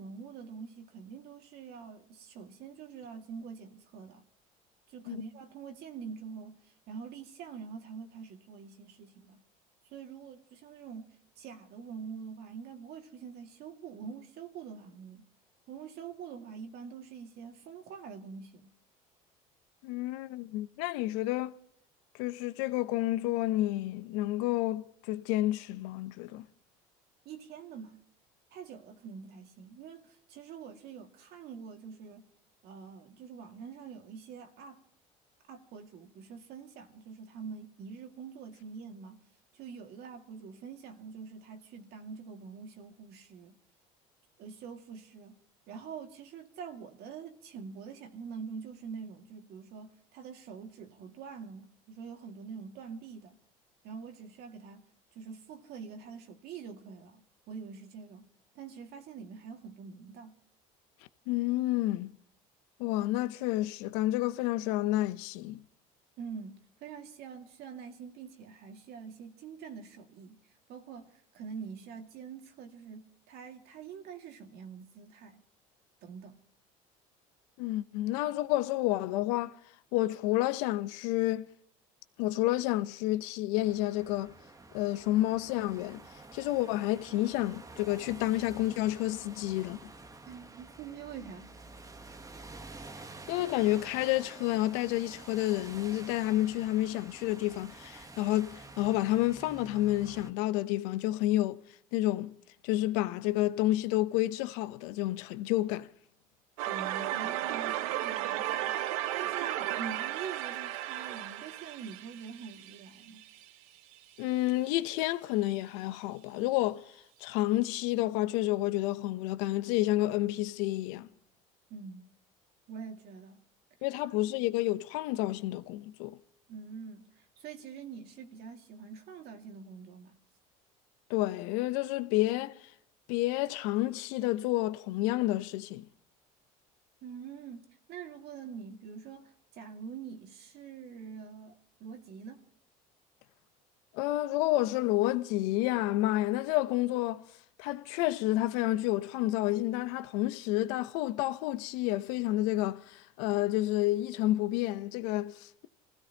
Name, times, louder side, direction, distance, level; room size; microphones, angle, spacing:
voice 1, 0.0-4.2 4.9-9.4 9.9-15.2 15.7-18.7 27.2-28.0 28.5-32.3 32.6-34.8 35.5-39.2 39.5-43.6 44.4-45.4 45.7-53.4 53.8-54.8 55.1-58.3 58.5-60.3 66.2-70.4 70.7-75.4 76.0-76.4 90.2-91.5 106.7-108.8 109.1-113.3 121.7-122.1 122.7-123.4 126.5-130.2 137.0-142.5, right 6 dB, 65° right, 2.2 m, -45 dB
voice 2, 19.8-21.6 22.2-26.4 61.3-62.1 62.8-65.6 77.6-79.5 79.9-81.5 82.2-84.3 84.7-86.0 86.3-89.9 93.3-101.6 101.9-102.3 102.6-105.9 114.2-121.1 123.8-126.2 131.1-132.6 133.1-135.9 143.9-147.2 147.6-155.7, left 16 dB, 80° left, 0.8 m, -30 dB
sound 1, 83.5-100.3, right 3 dB, 20° right, 1.3 m, -49 dB
sound 2, 106.6-113.4, right 13 dB, 85° right, 0.7 m, -34 dB
27.0 x 16.0 x 2.9 m
supercardioid pair, 80°, 18 cm